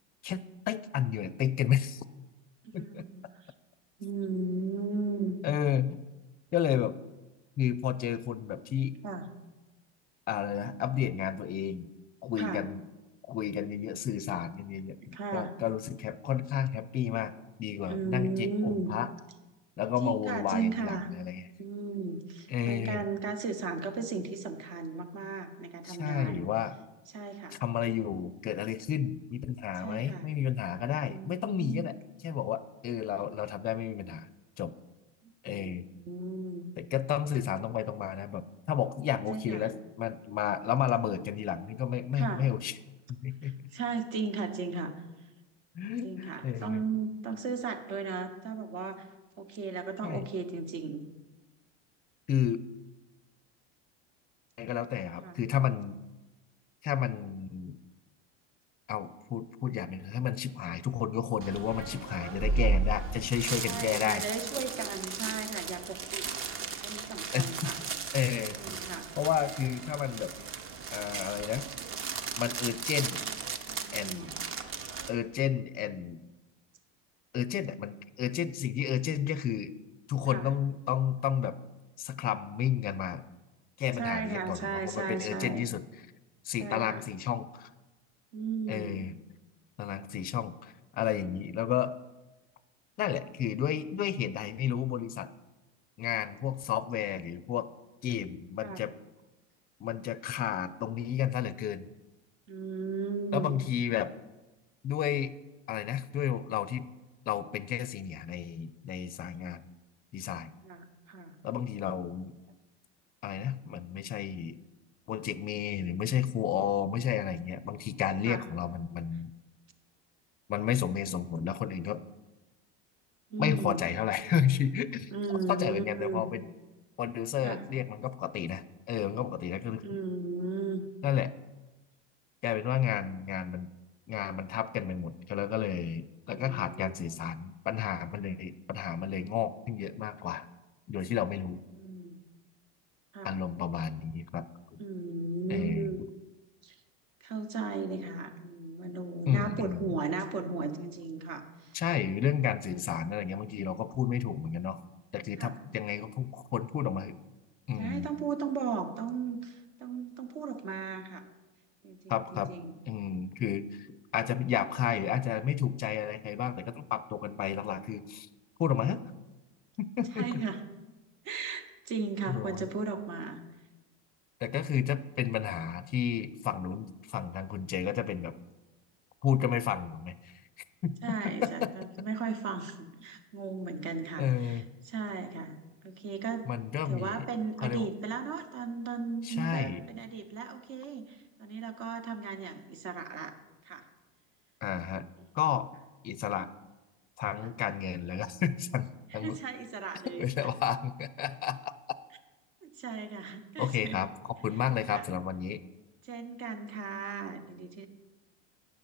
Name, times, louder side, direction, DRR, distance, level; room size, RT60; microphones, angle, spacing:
voice 1, 0.7-2.0 2.7-3.0 5.4-6.1 6.5-6.9 7.6-9.0 10.3-11.9 12.2-12.8 13.3-17.3 17.6-19.1 19.8-21.4 22.5-23.0 25.8-26.8 27.6-31.9 32.2-34.3 34.6-34.7 35.4-35.8 36.8-42.7 43.1-43.7 45.7-46.8 50.0-50.3 52.3-52.6 54.6-56.0 56.8-57.8 58.9-64.2 67.3-67.7 68.1-68.6 69.2-70.3 70.9-71.7 72.4-73.2 73.9-74.3 75.1-76.2 77.3-79.7 80.1-81.6 82.0-83.2 83.8-85.8 86.5-87.7 88.7-89.1 89.8-91.9 93.0-95.3 96.0-97.7 98.0-98.9 99.8-101.9 103.3-104.1 104.8-105.3 105.7-106.9 107.3-109.7 110.1-110.5 111.4-112.4 113.2-114.6 115.1-119.3 120.5-122.0 123.4-125.1 125.5-126.5 127.0-129.8 131.0-131.3 132.4-133.7 134.1-140.4 140.9-141.6 143.2-144.5 144.7-144.8 145.5-146.0 149.3-150.0 151.7-154.8 155.1-157.2 157.7-158.1 162.1-162.5 162.9-163.9 164.1-168.3 168.6-169.0 169.8-170.4 172.3-172.7 174.4-178.3 179.2-180.1 180.8-181.7 184.2-184.6 186.4-187.2 187.6-187.9 189.2-189.8 194.6-195.1 195.3-195.7 196.0-196.5 197.2-198.9 199.1-199.4 200.2-201.8 203.6-204.1 204.4-205.6, left 10 dB, 30° left, 17 dB, 0.4 m, -32 dB
voice 2, 2.6-3.5 4.0-5.4 9.0-9.2 12.4-12.6 15.1-15.5 17.9-18.9 20.0-21.1 21.6-26.5 27.1-27.6 29.8-30.3 31.1-31.8 35.2-35.7 36.1-36.7 39.3-39.7 42.2-42.4 43.4-44.9 46.0-49.1 49.4-51.0 55.2-55.4 63.6-66.3 66.8-67.8 68.6-69.1 73.8-74.3 80.3-80.5 83.9-85.6 86.6-87.1 88.3-89.0 98.6-98.8 102.5-103.6 110.6-111.3 118.3-118.4 123.3-123.8 125.1-126.3 127.4-127.6 129.8-130.8 136.3-136.9 141.8-142.2 143.1-143.4 144.8-146.0 146.6-146.8 147.2-151.8 155.4-155.6 157.8-161.2 161.8-162.7 170.1-170.6 171.2-173.4 181.0-186.5 186.9-193.3 193.6-193.8 199.1-200.5 202.6-204.0 204.9-205.1 206.0-207.9, right 4 dB, 60° right, 8 dB, 1.2 m, -36 dB
sound 1, 61.4-75.1, right 4 dB, 40° right, 0.8 m, -35 dB
9.0 x 6.3 x 5.8 m, 1.1 s
hypercardioid pair, 95°, 33 cm